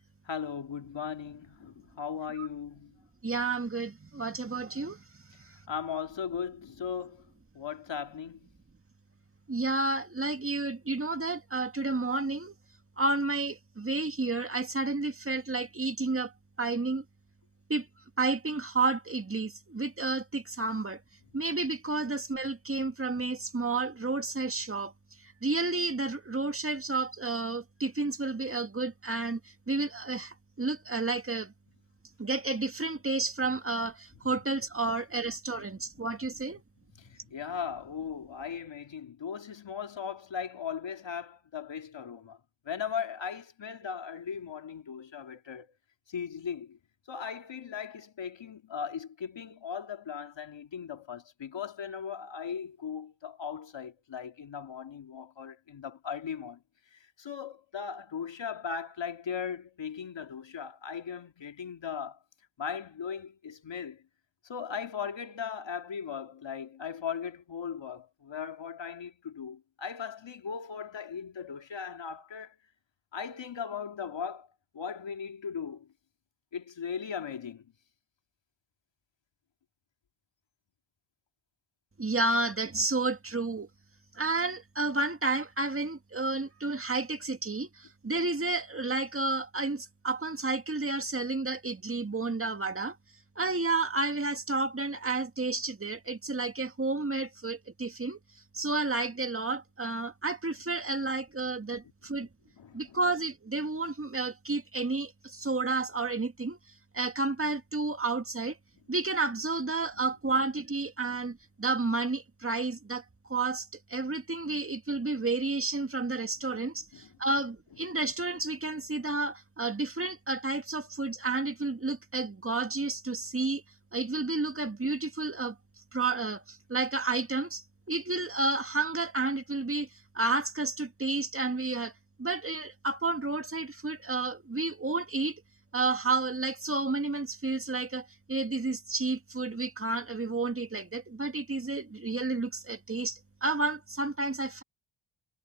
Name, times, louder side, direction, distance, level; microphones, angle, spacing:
voice 1, 0.3-3.0 5.7-8.5 37.0-42.4 42.7-45.7 46.1-46.8 47.1-56.6 56.9-62.2 62.6-64.0 64.4-72.5 73.1-74.5 74.7-75.9 76.5-77.7 102.2-102.3 102.6-103.0 110.0-110.1 116.5-116.6 116.9-117.4, left 7 dB, 60° left, 2.2 m, -38 dB
voice 2, 3.2-5.0 5.4-5.6 9.5-12.5 13.0-16.3 16.6-17.0 17.7-17.9 18.2-21.0 21.3-24.9 25.4-29.4 29.7-31.5 32.2-36.6 82.0-83.7 84.1-93.0 93.4-98.2 98.5-102.3 102.7-106.6 106.9-108.6 108.9-113.0 113.3-123.6 123.9-125.6 125.9-129.9 130.1-131.9 132.2-135.4 135.7-144.6, right 3 dB, 25° right, 2.0 m, -31 dB
cardioid pair, 90°, 50 cm